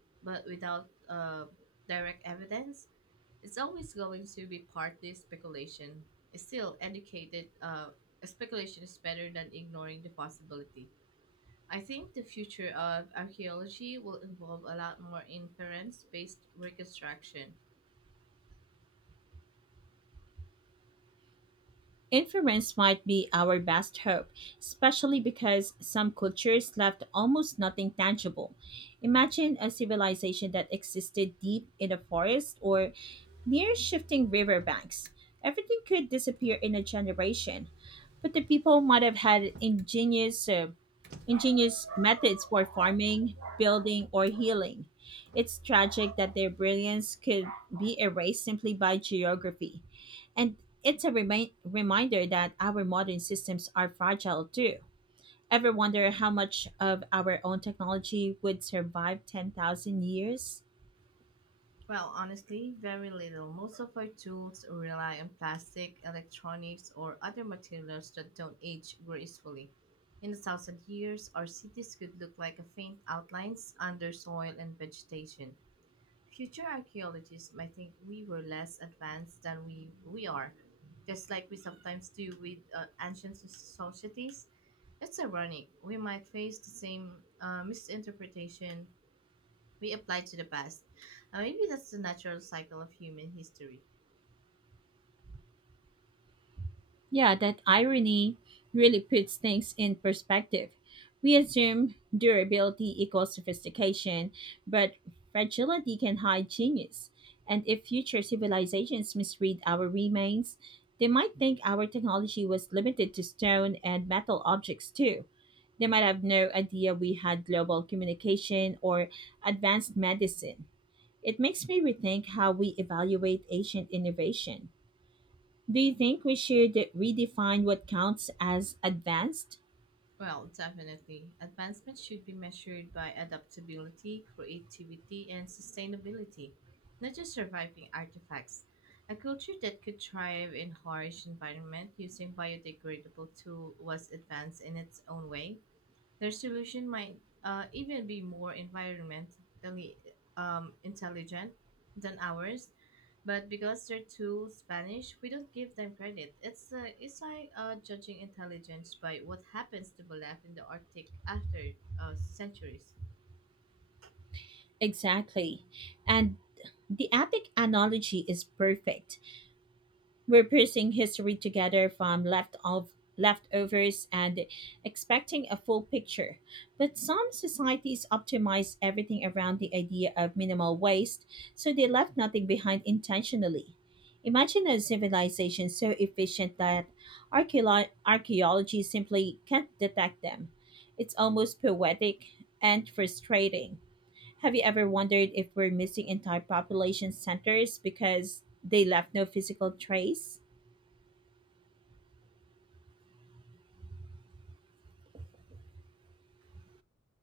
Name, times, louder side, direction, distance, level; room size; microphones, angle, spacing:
voice 1, 0.2-1.5 1.9-2.7 3.4-6.1 6.3-7.9 8.2-10.9 11.7-17.5 41.3-43.9 44.3-44.5 45.8-46.4 47.4-47.9 61.9-69.7 70.2-75.5 76.3-84.4 85.0-88.9 89.8-93.8 130.2-136.5 137.0-138.4 138.8-145.6 146.2-149.3 149.6-151.5 152.0-152.7 152.9-162.8, right 4 dB, 85° right, 0.8 m, -41 dB
voice 2, 22.1-33.2 33.5-35.1 35.4-38.0 38.3-40.7 41.3-43.3 43.6-50.5 50.8-54.8 55.5-60.5 97.1-98.3 98.7-104.9 105.3-106.9 107.5-115.2 115.8-120.5 121.2-124.7 125.7-129.3 164.3-169.4 170.3-172.8 173.2-183.6 184.2-190.5 190.7-192.3 192.6-193.8 194.2-198.3 198.6-200.2, right 3 dB, 25° right, 0.3 m, -29 dB
Motor vehicle (road), 33.0-35.1 36.4-39.9 41.0-44.4 45.3-47.2, right 1 dB, 50° right, 0.7 m, -52 dB
6.0 x 2.6 x 2.8 m
head